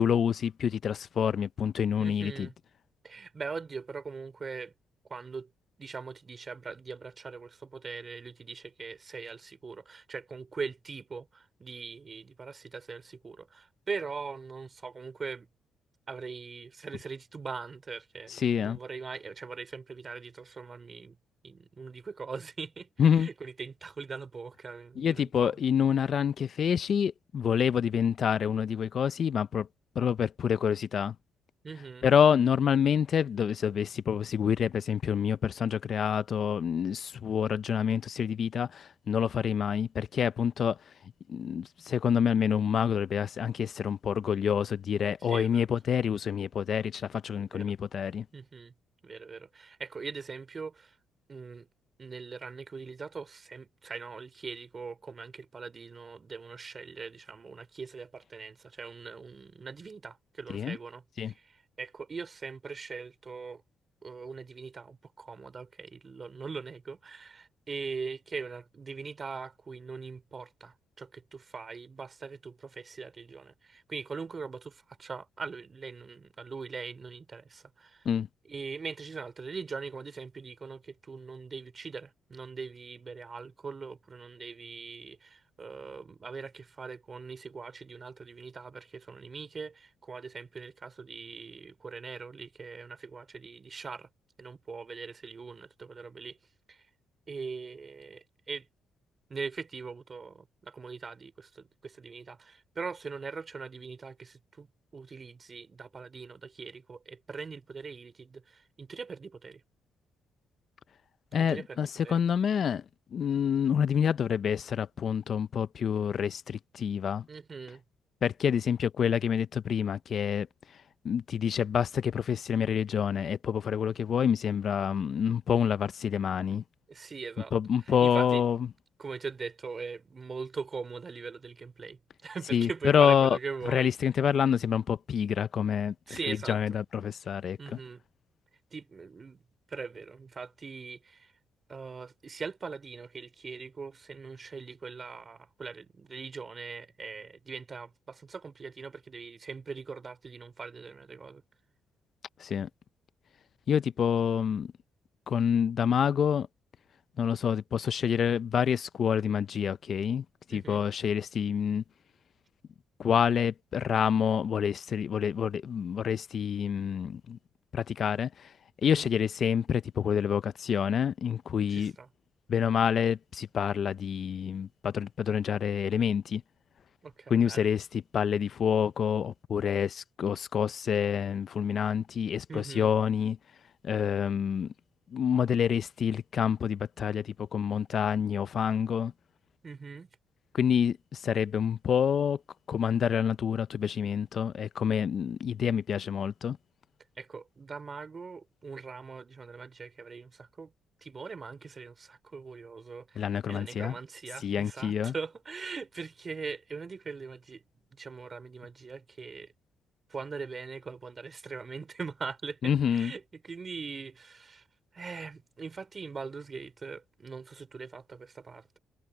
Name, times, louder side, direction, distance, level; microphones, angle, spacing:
voice 1, 0.0-2.5 18.3-18.8 23.0-23.3 25.0-29.7 30.0-31.1 32.0-40.8 41.3-48.2 60.5-60.8 61.2-61.3 78.1-78.3 111.3-112.8 113.1-117.2 118.2-120.5 121.0-126.6 127.5-128.6 132.5-133.4 133.7-137.8 152.4-152.7 153.7-154.7 155.3-156.5 157.2-161.8 163.0-167.4 167.7-168.5 168.8-171.9 172.5-176.4 177.3-183.4 183.8-184.7 185.1-189.1 190.5-192.4 192.7-196.6 203.2-203.9 204.4-205.1 212.6-213.1, left 8 dB, 55° left, 0.4 m, -27 dB
voice 2, 2.0-2.5 3.0-4.7 5.1-5.5 5.8-15.5 16.1-21.2 21.4-25.5 31.6-32.0 45.2-45.7 47.5-47.7 48.3-48.7 49.0-51.0 51.3-51.7 52.0-63.6 64.0-78.1 78.5-94.1 94.4-96.4 96.7-96.8 97.3-98.7 99.3-109.6 111.4-111.8 112.0-112.2 117.3-117.8 126.9-127.5 127.9-128.4 129.0-133.9 136.1-136.6 137.6-138.0 138.7-139.4 139.7-141.3 141.7-151.4 160.5-160.8 168.8-169.1 171.7-172.1 177.0-177.7 182.5-182.9 189.6-190.1 197.2-200.7 201.0-207.6 207.9-209.5 210.1-214.6 214.9-218.8, right 5 dB, 35° right, 4.3 m, -41 dB
cardioid pair, 90°, 0 cm